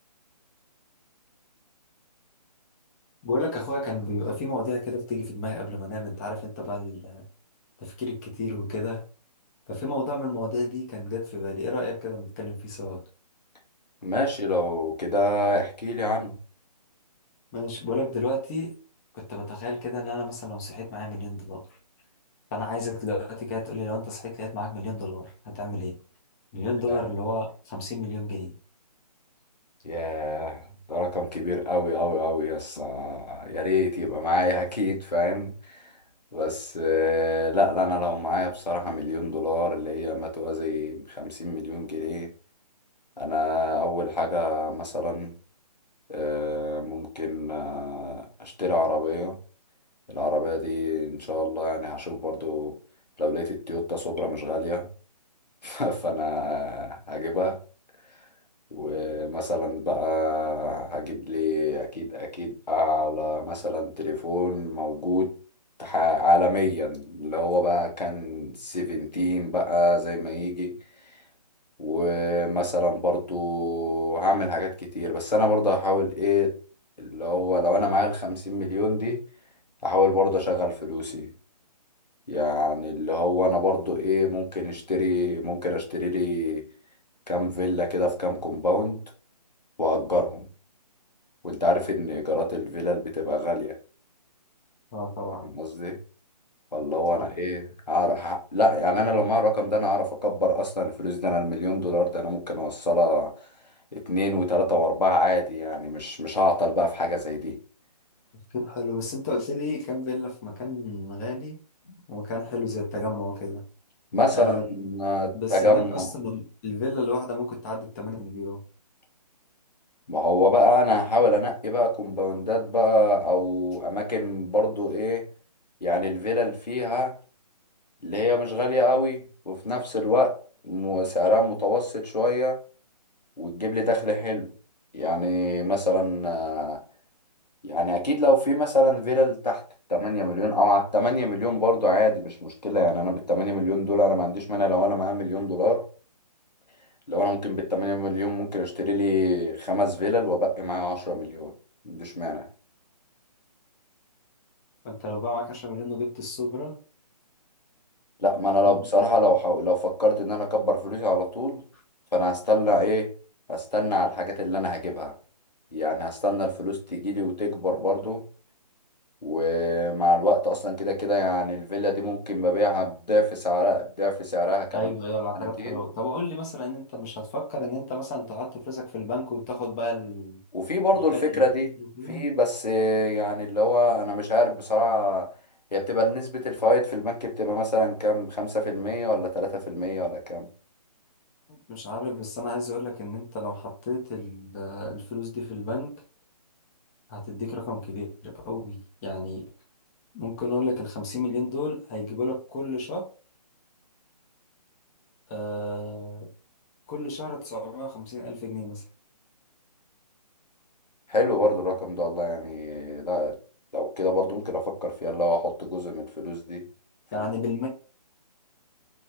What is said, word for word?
بقول لك اخويا كان بيبقى في مواضيع كده بتيجي في دماغي قبل ما انام. انت عارف انت بقى التفكير الكتير وكده. ففي موضوع من المواضيع دي كان جت في بالي، ايه رأيك كده نتكلم فيه سوا؟ ماشي لو كده، احكي لي عنه. ماشي، بقول لك دلوقتي كنت بتخيل كده ان انا مثلا لو صحيت معايا مليون دولار. فانا عايزك دلوقتي كده تقول لي لو انت صحيت لقيت معاك مليون دولار هتعمل ايه؟ مليون دولار اللي هو خمسين مليون جنيه. ياه، ده رقم كبير قوي قوي قوي، بس آه، يا ريت يبقى معايا اكيد، فاهم. بس آه، لا لا، انا لو معايا بصراحة مليون دولار اللي هي ما توازي خمسين مليون جنيه. انا اول حاجة مثلا آه، ممكن آه، اشتري عربية. العربية دي ان شاء الله يعني هشوف برضو، لو لقيت التويوتا سوبرا مش غالية فانا هجيبها. ومثلا بقى هجيب لي اكيد اكيد اعلى مثلا تليفون موجود ح- عالميا، اللي هو بقى كان سبعتاشر بقى زي ما يجي. ومثلا برضو هعمل حاجات كتير، بس انا برضو هحاول ايه، اللي هو لو انا معايا الخمسين مليون دي هحاول برضو اشغل فلوسي. يعني اللي هو انا برضو ايه، ممكن اشتري ممكن اشتري لي كام فيلا كده في كام كومباوند وأجرهم. وانت عارف ان ايجارات الفيلل بتبقى غالية. اه طبعا. فاهم قصدي؟ فاللي هو انا صح. ايه اعرف، لا يعني انا لو معايا الرقم ده انا اعرف اكبر اصلا الفلوس ده. انا المليون دولار ده انا ممكن اوصلها اتنين وتلاتة واربعة عادي، يعني مش مش هعطل بقى في حاجة زي دي. كان حلو، بس انت قلت لي كام فيلا في مكان غالي ومكان حلو زي التجمع وكده. مثلا آه. آه، بس هناك تجمع. اصلا ال- الفيلا الواحده ممكن تعدي ال ثمانية مليون. ما هو بقى انا هحاول انقي بقى كومباوندات بقى او اماكن برضو ايه، يعني الفيلل فيها اللي هي مش غالية قوي وفي نفس الوقت م- سعرها متوسط شوية وتجيب لي دخل حلو. يعني مثلا آه، يعني أكيد لو في مثلا فيلل تحت تمانية مليون أو على تمانية مليون برضو عادي مش مشكلة. يعني أنا بال تمانية مليون دولار أنا ما عنديش مانع لو أنا معايا مليون دولار. لو أنا ممكن بال تمانية مليون ممكن أشتري لي خمس فيلل وأبقي معايا عشرة مليون، ما عنديش مانع. فانت لو بقى معاك عشرة مليون وجبت السوبرا. لا، ما انا لو بصراحة لو حاول لو فكرت ان انا اكبر فلوسي على طول، فانا هستنى ايه، هستنى على الحاجات اللي انا هجيبها. يعني هستنى الفلوس تجيلي وتكبر برضو. ومع الوقت اصلا كده كده يعني الفيلا دي ممكن ببيعها بضعف سعرها بضعف سعرها كمان ايوه ايوه، الحاجات حلوه. سنتين. طب قول لي مثلا ان انت مش هتفكر ان انت مثلا تحط فلوسك في البنك وتاخد بقى ال- وفي برضو الفايده الفكرة اللي دي فيها؟ في، بس يعني اللي هو انا مش عارف بصراحة. هي بتبقى نسبة الفوائد في البنك بتبقى مثلا كام، خمسة في المية ولا تلاتة في المية ولا كام؟ مش عارف، بس انا عايز اقول لك ان انت لو حطيت ال- الفلوس دي في البنك هتديك رقم كبير قوي يعني. ممكن اقول لك ال خمسين مليون دول هيجيبوا لك كل شهر، آه كل شهر تسعمية وخمسين الف جنيه مثلا. حلو برضو الرقم ده والله يعني. لا، لو كده برضو ممكن افكر فيها، اللي هو احط جزء من الفلوس دي في يعني البنك. بالم...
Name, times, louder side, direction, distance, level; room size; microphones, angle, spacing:
voice 1, 3.2-7.2 7.8-9.0 9.7-13.0 17.5-18.7 19.1-21.6 22.5-25.9 26.5-28.5 94.9-95.5 97.1-97.2 108.5-111.6 112.1-113.6 114.3-114.6 115.3-118.6 154.8-156.8 158.6-158.8 174.7-180.4 181.1-181.4 182.0-182.2 191.7-195.9 197.1-199.4 200.1-203.1 205.3-206.3 206.9-208.8 217.1-217.7, left 2 dB, 25° left, 1.3 m, -31 dB
voice 2, 14.0-16.4 26.9-27.0 29.8-30.6 30.9-35.5 36.3-42.3 43.2-45.3 46.1-49.4 50.1-52.7 53.2-54.9 55.6-57.6 58.7-65.3 65.8-70.7 71.8-76.6 77.0-79.2 79.8-81.3 82.3-86.6 87.3-89.0 89.8-90.4 91.4-93.8 95.4-96.0 96.7-103.3 103.9-107.6 114.1-116.1 120.1-125.2 125.8-127.1 128.0-130.4 130.6-132.6 133.4-134.5 134.9-136.8 137.6-139.6 139.9-145.8 147.1-151.5 151.8-152.4 158.2-161.6 162.1-163.1 163.5-165.1 165.7-168.2 169.2-174.8 175.3-175.8 180.5-181.7 182.0-185.3 185.7-190.5 211.1-213.3 213.7-216.6, left 1 dB, 80° left, 1.6 m, -25 dB
5.3 x 3.3 x 2.8 m
figure-of-eight pair, 145°, 21 cm